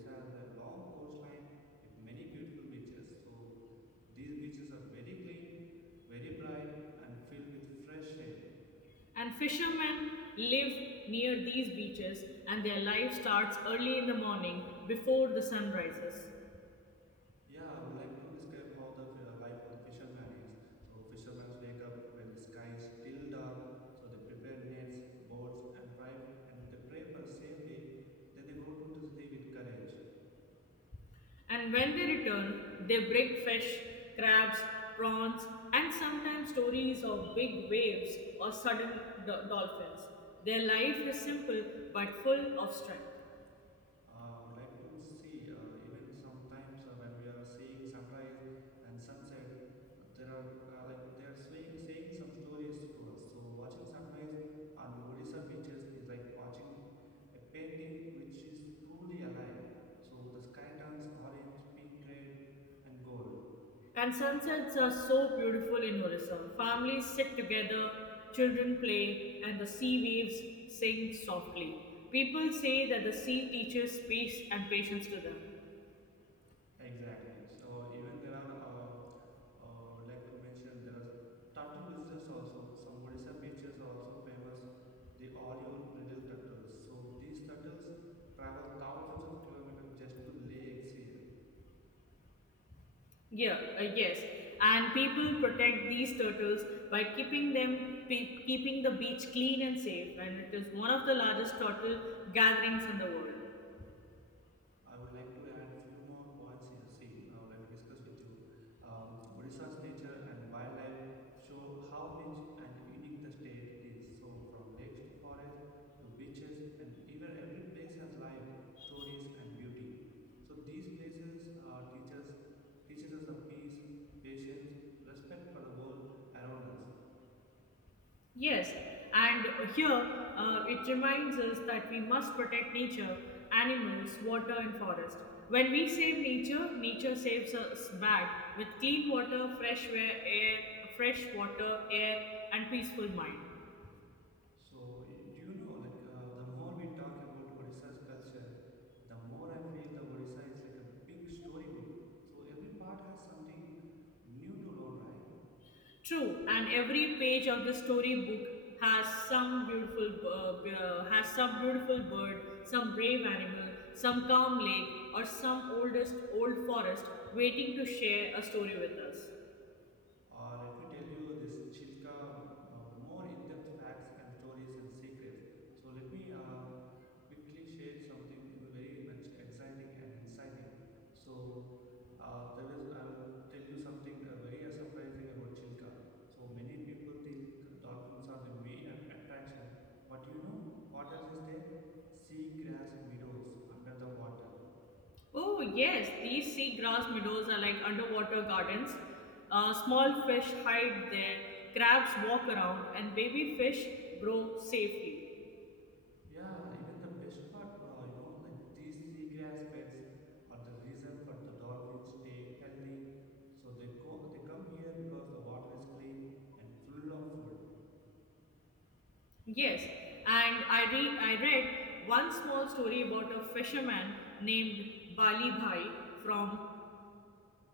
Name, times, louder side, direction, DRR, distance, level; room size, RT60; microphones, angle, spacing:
voice 1, 0.0-1.5 1.8-3.5 4.1-5.5 6.0-6.7 7.0-8.4 17.5-23.6 24.0-27.9 28.3-30.0 44.0-48.4 48.8-49.5 50.0-54.4 54.8-56.8 57.3-59.6 60.1-62.3 62.8-63.4 76.8-79.0 79.5-81.1 81.5-84.6 85.1-87.9 88.4-91.2 104.8-108.4 108.8-111.0 111.4-115.6 116.0-118.4 118.9-120.0 120.4-122.3 122.9-123.8 124.2-124.7 125.0-126.0 126.3-126.9 144.6-148.5 149.0-151.9 152.3-153.7 154.2-155.2 170.3-175.4 175.8-176.7 177.3-180.7 181.1-181.7 182.1-183.2 183.5-186.0 186.4-189.7 190.0-190.7 190.9-191.7 192.1-194.5 206.3-210.0 210.5-213.0 213.6-216.2 216.5-217.6, equal, 55° right, -2 dB, 6.4 m, -49 dB
voice 2, 9.1-10.1 10.4-10.8 11.1-12.2 12.5-16.1 31.5-33.8 34.2-34.6 35.0-35.4 35.7-40.0 40.4-43.0 63.9-68.0 68.3-70.4 70.7-71.7 72.1-75.4 93.3-96.6 96.9-103.4 118.8-118.9 128.3-128.7 129.1-130.1 130.4-133.2 133.5-135.1 135.5-138.3 138.5-140.7 141.0-142.2 142.5-143.4 156.0-158.4 158.8-162.4 162.7-163.7 164.0-167.0 167.3-169.1 195.3-199.0 199.5-201.4 201.7-203.9 204.1-205.2 219.5-219.9 220.2-221.7 222.0-225.9 226.2-226.6, left 3 dB, 40° left, 4 dB, 1.6 m, -33 dB
27.5 x 14.5 x 9.1 m, 2.6 s
head